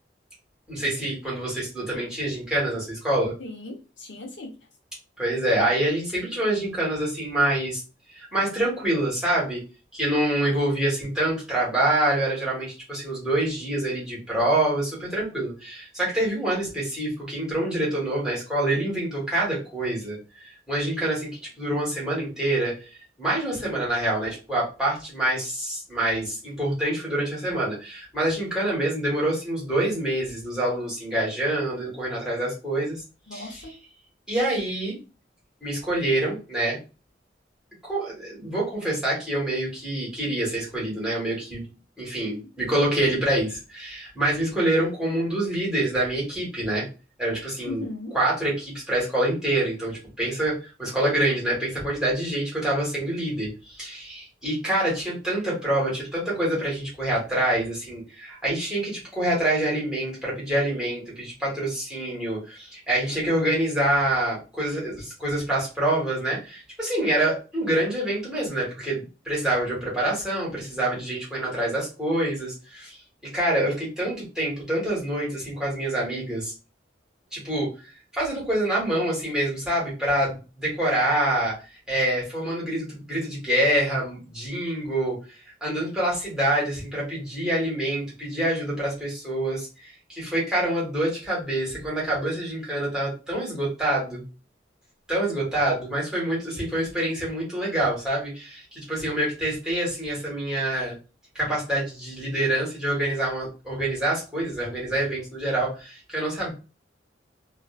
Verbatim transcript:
Não sei se quando você estudou também tinha gincanas na sua escola. Sim, tinha sim. Pois é, aí a gente sempre tinha umas gincanas assim mais, mais tranquilas, sabe? Que não envolvia assim tanto trabalho, era geralmente tipo assim uns dois dias ali de prova, super tranquilo. Só que teve um ano específico que entrou um diretor novo na escola, ele inventou cada coisa, uma gincana assim que tipo durou uma semana inteira, mais de uma semana na real, né? Tipo, a parte mais, mais importante foi durante a semana. Mas a gincana mesmo demorou assim uns dois meses dos alunos se engajando, correndo atrás das coisas. Nossa. E aí, me escolheram, né? Co- Vou confessar que eu meio que queria ser escolhido, né? Eu meio que, enfim, me coloquei ali pra isso. Mas me escolheram como um dos líderes da minha equipe, né? Eram, tipo assim, Uhum. quatro equipes pra escola inteira. Então, tipo, pensa, uma escola grande, né? Pensa a quantidade de gente que eu tava sendo líder. E, cara, tinha tanta prova, tinha tanta coisa pra gente correr atrás, assim. A gente tinha que, tipo, correr atrás de alimento, pra pedir alimento, pedir patrocínio. É, a gente tinha que organizar coisas, coisas para as provas, né? Tipo assim, era um grande evento mesmo, né? Porque precisava de uma preparação, precisava de gente correndo atrás das coisas. E, cara, eu fiquei tanto tempo, tantas noites, assim, com as minhas amigas, tipo, fazendo coisa na mão, assim mesmo, sabe? Pra decorar, é, formando grito, grito de guerra, jingle, andando pela cidade, assim, pra pedir alimento, pedir ajuda pras pessoas, que foi, cara, uma dor de cabeça. E quando acabou essa gincana, eu tava tão esgotado, tão esgotado, mas foi muito, assim, foi uma experiência muito legal, sabe? Que, tipo assim, eu meio que testei, assim, essa minha capacidade de liderança e de organizar, uma, organizar as coisas, né? Organizar eventos no geral, que eu não sabia.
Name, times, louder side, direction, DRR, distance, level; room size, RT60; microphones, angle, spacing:
voice 1, 0.7-3.3 5.2-7.8 8.1-9.6 9.9-22.8 23.2-33.0 33.3-33.7 34.3-35.0 35.6-36.8 37.8-41.6 42.0-46.9 47.2-47.8 48.1-73.0 73.3-76.5 77.3-77.7 78.1-81.5 81.9-85.2 85.6-94.2 95.1-101.0 101.3-106.5, right 1 dB, 5° right, -7 dB, 1.2 m, -26 dB
voice 2, 3.4-4.5 33.3-33.7 47.6-48.1, left 2 dB, 75° left, 0 dB, 0.8 m, -37 dB
2.4 x 2.3 x 2.3 m, 0.31 s
head